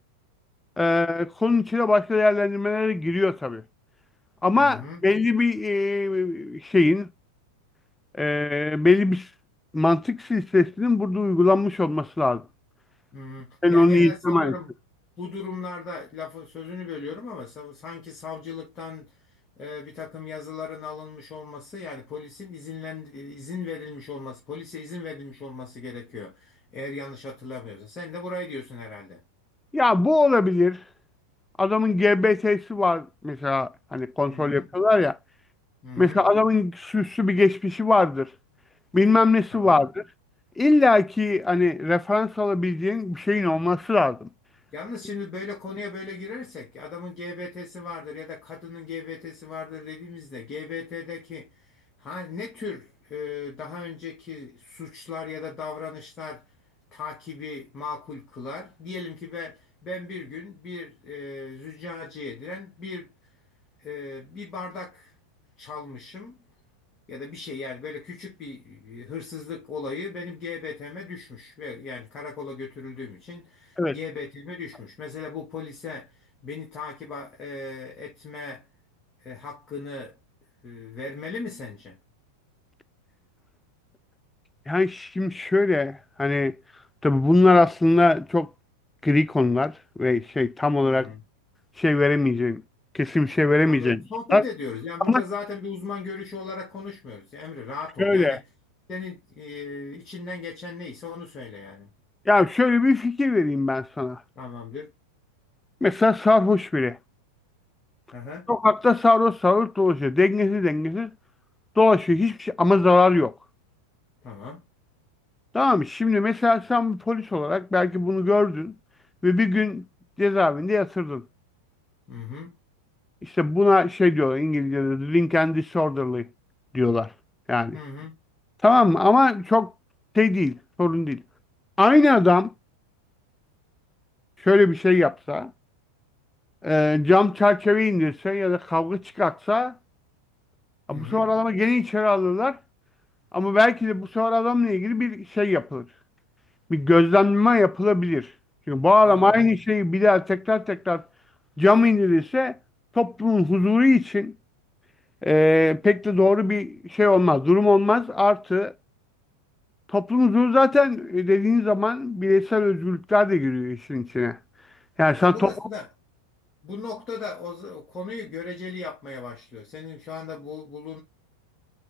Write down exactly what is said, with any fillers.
Ee, konunun içine başka değerlendirmeler giriyor tabii. Hı Ama hı. belli bir e, şeyin, e, belli bir mantık silsilesinin burada uygulanmış olması lazım. Hı hı. Ben Ya onu genel itimat sanırım ettim. bu durumlarda lafı sözünü bölüyorum ama sa- sanki savcılıktan e, bir takım yazıların alınmış olması, yani polisin izinlen izin verilmiş olması, polise izin verilmiş olması gerekiyor. Eğer yanlış hatırlamıyorsam. Sen de burayı diyorsun herhalde. Ya bu olabilir. Adamın G B T'si var mesela, hani Hı kontrol hı. yapıyorlar ya. Hı hı. Mesela adamın süslü bir geçmişi vardır. Bilmem nesi Tamam. vardır. İlla ki hani referans alabileceğin bir şeyin olması lazım. Yalnız şimdi böyle konuya böyle girersek, adamın G B T'si vardır ya da kadının G B T'si vardır dediğimizde, G B T'deki ha, ne tür e, daha önceki suçlar ya da davranışlar takibi makul kılar? Diyelim ki ben, ben bir gün bir e, züccaciyeden bir e, bir bardak çalmışım ya da bir şey, yani böyle küçük bir hırsızlık olayı benim G B T'me düşmüş ve yani karakola götürüldüğüm için Evet. G B T'me düşmüş. Mesela bu polise beni takip e, etme e, hakkını e, vermeli mi sence? Yani şimdi şöyle, hani tabii bunlar aslında çok gri konular ve şey, tam Hı olarak hı. şey veremeyeceğim, kesin bir şey Anladım. veremeyeceğim Sohbet konular. ediyoruz. Yani Ama burada zaten bir uzman görüşü olarak konuşmuyoruz. Emre, rahat ol. şöyle, Yani senin e, içinden geçen neyse onu söyle yani. ya şöyle bir fikir vereyim ben sana. Tamamdır. Mesela sarhoş biri. Hı hı. Sokakta sarhoş sarhoş dolaşıyor. Dengesiz dengesiz dolaşıyor. Hiçbir şey, ama zarar yok. Tamam. Tamam mı? Şimdi mesela sen bir polis olarak belki bunu gördün ve bir gün cezaevinde yatırdın. Hı hı. İşte buna şey diyorlar İngilizce'de, drink and disorderly diyorlar. Yani. Hı hı. Tamam mı? Ama çok şey değil, sorun değil. Aynı adam şöyle bir şey yapsa, e, cam çerçeve indirse ya da kavga çıkartsa, Hı bu sefer hı. adamı gene içeri alırlar. Ama belki de bu sefer adamla ilgili bir şey yapılır. Bir gözlemleme yapılabilir. Çünkü bu adam aynı Anladım. şeyi bir daha tekrar tekrar cam indirirse toplumun huzuru için e, pek de doğru bir şey olmaz. Durum olmaz. Artı toplum huzuru zaten e, dediğin zaman bireysel özgürlükler de giriyor işin içine. Yani sen İşte toplum... burası da, bu noktada o, o konuyu göreceli yapmaya başlıyor. Senin şu anda bu, bulun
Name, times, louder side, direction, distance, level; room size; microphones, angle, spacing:
voice 1, 0.8-3.6 4.4-7.1 8.2-9.3 9.7-12.4 13.6-14.5 29.7-30.8 31.6-35.2 36.0-38.3 38.9-40.0 40.6-44.3 73.8-73.9 84.7-86.5 87.0-88.5 89.0-89.7 90.0-91.1 91.8-92.6 92.9-94.0 94.3-94.4 95.1-95.2 98.0-98.4 102.3-104.2 105.8-107.0 108.5-111.1 111.8-113.3 115.5-118.7 119.2-119.8 120.2-121.2 123.2-126.3 126.7-127.1 127.5-127.8 128.6-129.7 130.2-131.2 131.8-132.5 134.4-135.5 136.6-139.7 140.9-142.6 143.3-145.8 146.7-148.3 148.7-151.0 151.6-152.6 153.0-154.3 155.2-158.7 159.9-164.4 165.0-165.5, left 3 dB, 10° left, 0.4 m, -21 dB
voice 2, 4.5-5.0 13.1-14.7 15.2-19.1 19.6-29.2 34.2-34.7 35.8-36.2 39.5-39.8 44.7-56.4 56.9-63.1 63.8-65.1 65.6-66.4 67.1-78.6 79.2-80.2 80.6-82.0 90.8-91.2 93.6-98.4 98.9-101.9 104.4-104.9 108.1-108.5 114.2-114.6 122.1-122.5 127.7-128.1 140.9-141.3 149.0-149.4 165.2-165.9 166.6-171.0, left 4 dB, 25° left, 2.6 m, -37 dB
6.5 x 3.8 x 3.8 m
figure-of-eight pair, 90°, 0 cm